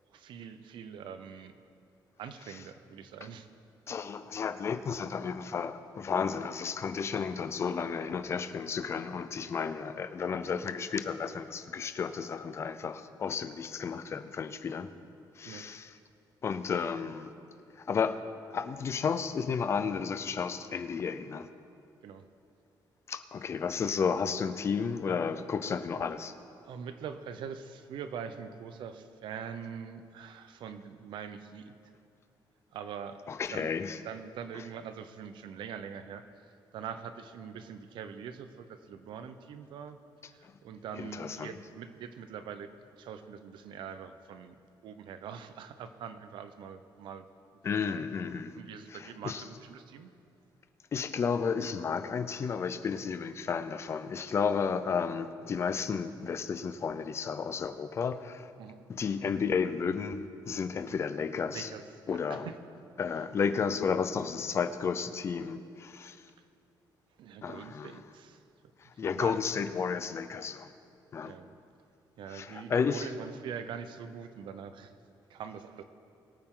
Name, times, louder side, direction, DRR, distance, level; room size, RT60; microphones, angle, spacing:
voice 1, 0.1-1.5 2.2-3.5 15.4-15.7 22.0-22.3 26.6-31.7 32.7-33.2 33.5-33.7 34.0-40.0 40.3-42.7 43.0-44.5 44.8-47.3 47.7-48.0 48.5-50.1 58.6-58.8 61.5-61.8 62.1-62.6 66.0-66.1 67.2-68.4 69.1-69.4 71.2-71.6 72.2-75.0 75.3-75.8, right 7 dB, 75° right, 10 dB, 0.8 m, -43 dB
voice 2, 3.9-14.9 15.4-15.9 16.4-17.3 17.8-18.2 18.5-21.5 23.1-26.3 33.3-34.0 40.4-40.5 41.0-41.5 47.6-48.5 48.9-49.4 50.9-58.5 58.9-61.7 62.1-62.5 63.0-66.2 67.4-68.0 69.0-70.7 71.1-71.3 72.3-73.1, left 6 dB, 35° left, 11 dB, 0.6 m, -32 dB
22.0 x 9.1 x 3.9 m, 2.5 s
cardioid pair, 180°, 8 cm